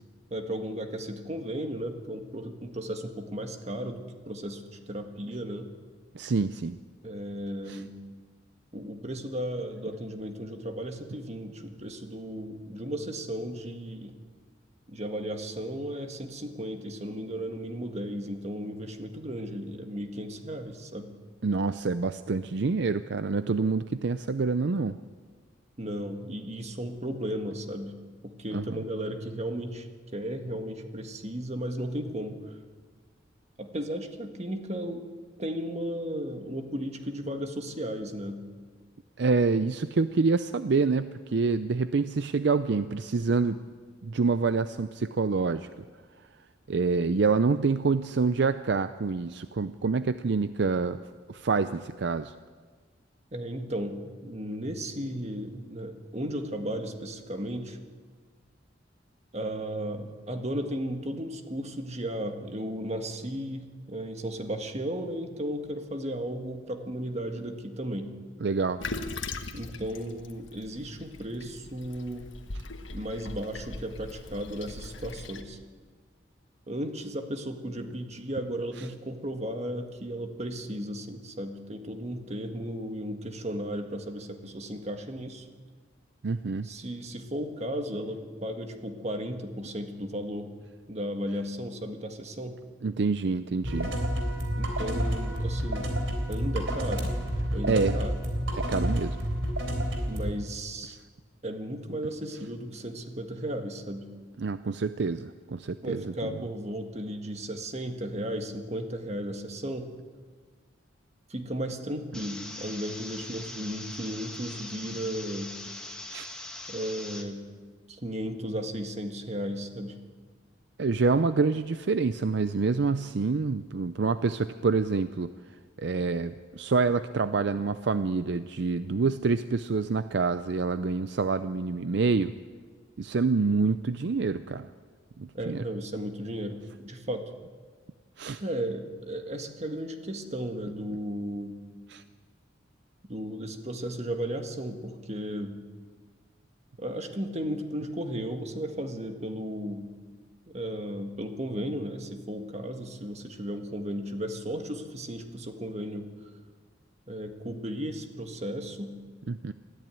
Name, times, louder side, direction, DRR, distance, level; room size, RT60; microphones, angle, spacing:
voice 1, 0.3-5.7 7.0-8.0 8.7-14.2 14.9-21.1 25.8-27.9 28.2-29.9 30.1-32.6 33.6-35.0 35.4-38.4 53.3-57.8 59.3-68.1 69.5-72.3 72.9-75.6 76.7-85.5 86.6-90.5 90.9-92.6 94.6-95.9 96.3-97.1 97.5-98.1 100.1-101.0 101.4-104.1 105.8-109.9 111.3-115.5 116.7-117.4 117.9-120.0 135.3-136.6 136.8-137.2 138.4-141.5 143.1-145.6 146.8-149.9 150.5-156.1 157.1-159.0, equal, 35° right, 5 dB, 1.7 m, -35 dB
voice 2, 6.1-6.8 7.7-7.8 21.4-25.0 28.5-28.6 39.2-43.6 44.0-45.7 46.7-51.0 51.3-52.3 68.4-68.8 86.2-86.7 92.8-93.9 97.7-97.9 98.5-99.2 104.4-106.1 116.1-116.3 120.8-125.3 125.8-132.3 133.0-134.7 135.2-135.6 138.2-138.4 141.9-142.0 159.3-159.5, right 4 dB, 60° right, 12 dB, 0.5 m, -27 dB
Toilet flush, 68.8-75.4, left 3 dB, 80° left, 1.4 m, -40 dB
sound 1, 93.6-100.3, equal, 90° right, 3.5 m, -29 dB
sound 2, 112.1-117.2, left 1 dB, 5° left, 1.8 m, -41 dB
20.5 x 14.0 x 9.1 m, 1.5 s
head